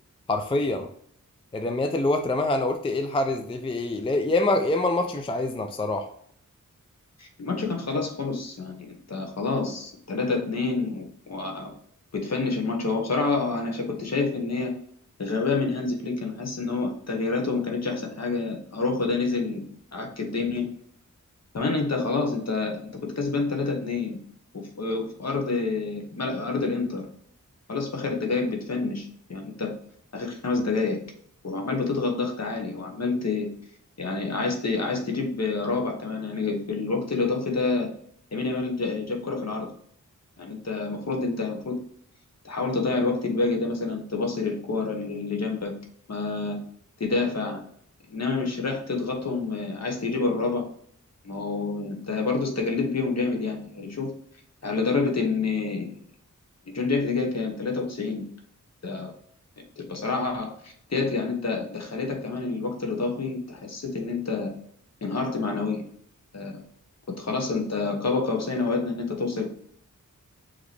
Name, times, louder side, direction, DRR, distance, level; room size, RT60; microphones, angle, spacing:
voice 1, 0.3-0.9 1.5-6.1, left 2 dB, 15° left, 5 dB, 0.4 m, -25 dB
voice 2, 7.2-11.7 12.1-14.7 15.2-19.7 19.9-20.7 21.5-24.2 24.8-27.1 27.7-29.7 30.1-31.0 31.4-33.5 34.0-37.9 38.3-39.7 40.4-41.8 42.4-45.7 46.1-46.6 47.0-47.6 48.1-50.6 51.2-54.1 54.6-55.9 56.7-58.2 58.8-59.1 59.8-64.5 65.0-65.8 66.3-66.6 67.2-69.5, left 3 dB, 55° left, 2 dB, 1.0 m, -28 dB
4.9 x 2.9 x 3.2 m, 0.64 s
wide cardioid pair, 100°, 32 cm